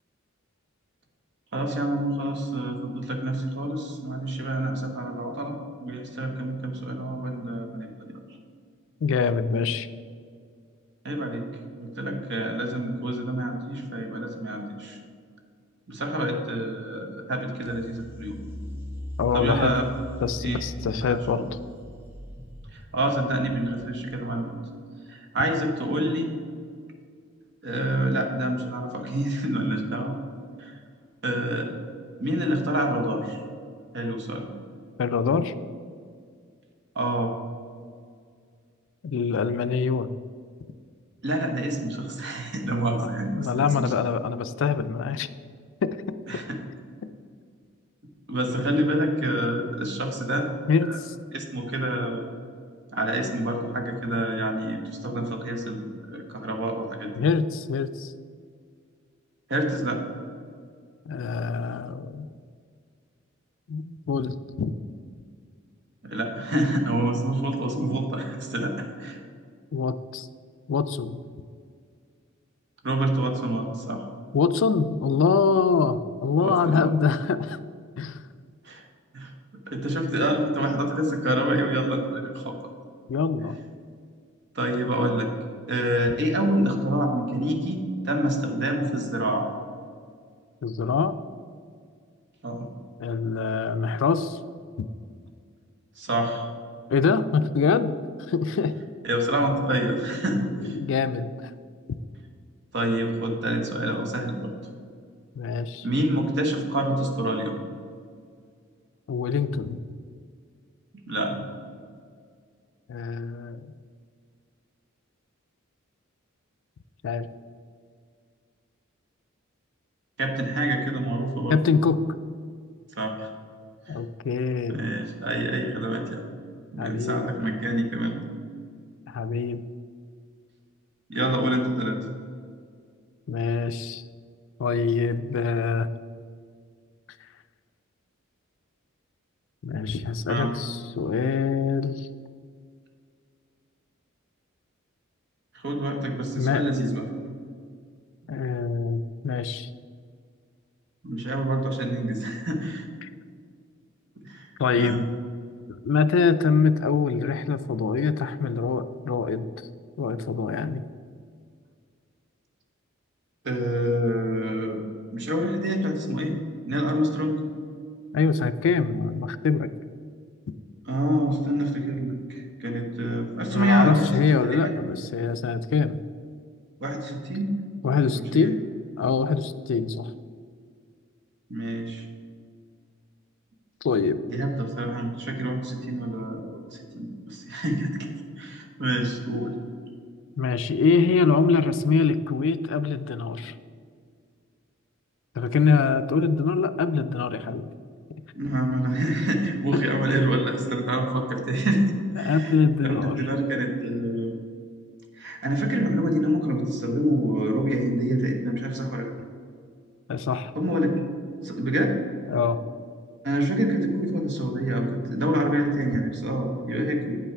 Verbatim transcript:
خلاص يا عم، خلاص آه، فضيت لك نفسي خالص، معلش بقى أنا آسف على العطلة، وجهزت لك كام كام سؤال أهو قبل ما نبدأ يلا. جامد ماشي. عيب عليك، قلت لك آه، لازم الكويز ده ما يعديش، فيبقى لازم ما يعديش. بصراحة بقت هابت كده لذيذة كل يوم. طب اه يلا بحب. أبدأ. بس إيه بستفاد نخش؟ برضه. آه صدقني بنرفرش كده مع الوقت. عايزك تقول لي. آه لا ده مش هنعرف أكيد مالناش دعوة. آه مين اللي اخترع الرادار؟ حلو السؤال ده. الرادار. آه الألمانيون. لا لا ده اسم شخص ده مؤاخذة يعني، ما بس ده لا ما اسم أنا بقى شخص. أنا أنا بستهبل من عارف. بس خلي بالك آه، الشخص ده آه، هرتز. اسمه كده، على اسم برضه حاجة كده يعني بتستخدم في قياس الكهرباء والحاجات دي. هرتز هرتز. هرتز لا. آه... فولت. لا هو ما اسموش فولت، هو اسمه فولتا بس لا. وات. واتسون. روبرت واتسون وات صح. واتسون. الله الله على واتسون اه. الهبدة. انت شفت اه كنت محطوط قياس الكهرباء يلا خبط. يلا. طيب اقول لك، آه ايه اول اختراع ميكانيكي تم استخدامه في الزراعة؟ الزراعة. اه المحراث. صح. ايه ده بجد. هي بصراحة منطقية جامد. طيب خد تالت سؤال، هو سهل برضه. ماشي. مين مكتشف قارة استراليا؟ ويلينغتون. لا. آه... مش عارف. كابتن حاجة كده معروفة برضه. كابتن كوك. صح. اوكي. ماشي، أي أي خدمات يعني، حبيب. بنساعدك مجاني كمان. حبيب. يلا قول أنت ثلاثة. ماشي. طيب آه، ماشي هسألك اه سؤال. خد وقتك بس سؤال ما لذيذ بقى. آه ماشي. مش قوي برضه عشان ننجز طيب. اه متى تمت أول رحلة فضائية تحمل را- رائد رائد فضاء يعني؟ آه، مش هو اللي دي بتاعت اسمه ايه؟ نيل أرمسترونج. أيوة سنة كام؟ بختبرك. اه استنى افتكر لك، كانت آه، في ما معرفش هي ألف وتسعمية وواحد وستين ولا لأ، تقريبا. بس هي سنة كام؟ واحد وستين. واحد ولا مش هي؟ وستين. أه واحد وستين صح. ماشي. طيب. دي هبدة بصراحة، أنا مش فاكر واحد وستين ولا ستين بس كانت كده. ماشي قول. ماشي. إيه هي العملة الرسمية للكويت قبل الدينار؟ أنت فاكرني هتقول الدينار؟ لأ قبل الدينار يا حبيبي. ما ما أنا مخي عمل إيه ولا استنى تعالى نفكر تاني. قبل قبل الدينار. الدينار كانت آه، أنا فاكر المعلومة دي إن هم كانوا بيستخدموا روبيا هندية تقريبا، مش عارف صح ولا لأ. صح. هم ولا بجد؟ اه. أنا مش فاكر كانت الكويت ولا السعودية، أو كانت دولة عربية تانية يعني، بس أه يبقى هي الكويت.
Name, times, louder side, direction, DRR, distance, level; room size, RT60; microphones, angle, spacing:
voice 1, 1.5-8.2 11.0-11.4 11.8-15.0 15.9-18.4 19.3-19.8 20.4-20.6 21.0-21.4 22.7-24.6 25.1-26.3 27.6-30.2 30.6-30.8 31.2-31.8 32.2-33.4 33.9-34.5 36.9-37.3 41.2-43.9 46.3-46.6 48.3-50.5 50.9-51.0 51.3-52.2 52.9-55.8 56.1-57.1 59.5-60.0 66.0-69.2 72.8-74.0 76.4-76.9 78.6-78.8 79.1-79.3 79.7-82.6 84.5-85.3 85.7-89.5 92.4-92.7 96.0-96.5 99.0-100.8 102.7-104.5 105.8-107.5 111.1-111.4 120.2-121.6 123.0-123.3 123.9-124.0 124.7-126.3 126.7-128.3 131.1-132.0 140.3-140.5 145.5-147.3 151.0-152.9 154.2-154.5 154.7-155.0 163.4-164.8 165.1-166.3 166.6-167.4 170.9-174.1 174.4-174.7 176.8-177.5 178.0-178.5 181.5-182.0 184.3-188.1 188.4-189.5 198.3-202.6 202.9-204.3 205.2-209.1 210.5-211.0 211.4-212.0 213.2-217.2, right 1 dB, 60° right, 4 dB, 1.1 m, -27 dB
voice 2, 9.0-9.9 19.2-19.7 20.2-21.5 35.0-35.5 39.0-40.1 43.0-45.3 45.8-46.0 48.6-48.7 50.7-50.9 57.2-58.1 61.1-62.3 63.7-64.7 69.7-70.3 70.7-71.2 74.3-77.6 78.0-78.2 83.1-83.6 90.6-91.1 93.0-94.4 94.8-94.9 96.9-98.0 98.3-98.8 100.6-101.5 105.4-105.9 109.1-109.8 112.9-113.7 117.0-117.3 121.5-122.0 123.9-124.8 126.8-127.3 129.1-129.6 133.3-134.0 134.6-135.9 139.6-142.1 146.4-146.6 148.3-149.7 153.0-153.1 154.6-155.0 155.8-159.5 160.0-160.8 168.1-169.7 173.5-176.0 177.8-178.6 179.0-180.1 183.8-184.2 190.4-193.5 195.4-197.7 199.7-199.8 200.1-200.3 202.2-203.2 210.1-210.5 212.3-212.6, left 5 dB, 65° left, 13 dB, 0.3 m, -24 dB
sound 1, 17.6-24.1, equal, 10° right, 1.1 m, -39 dB
8.9 x 5.8 x 4.4 m, 2.1 s
head